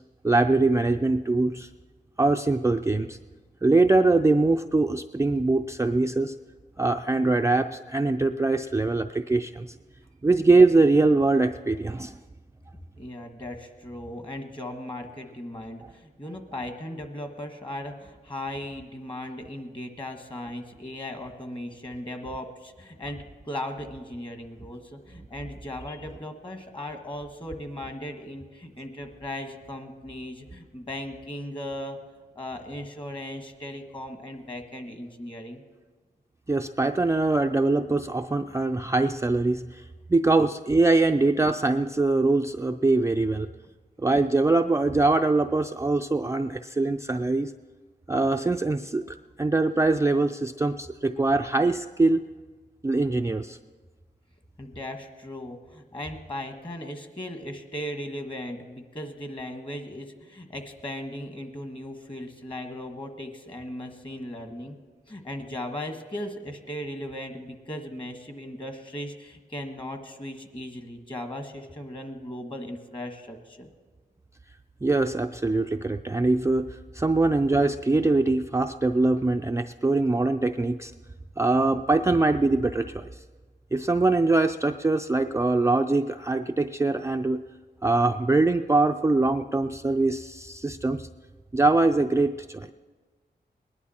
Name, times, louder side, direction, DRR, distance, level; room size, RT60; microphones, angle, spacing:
voice 1, 0.2-1.7 2.2-3.2 3.6-6.3 6.8-9.7 10.2-12.1 36.5-39.8 40.1-43.5 44.0-47.5 48.1-52.3 52.8-53.6 74.8-80.9 81.4-83.1 83.7-87.4 87.8-91.1 91.5-92.7, right 3 dB, 15° right, 5 dB, 0.4 m, -23 dB
voice 2, 13.0-32.0 32.3-35.6 54.6-64.8 65.1-73.7, left 1 dB, 30° left, 5 dB, 1.6 m, -37 dB
20.0 x 10.5 x 4.3 m, 1.4 s
wide cardioid pair, 70°, 17 cm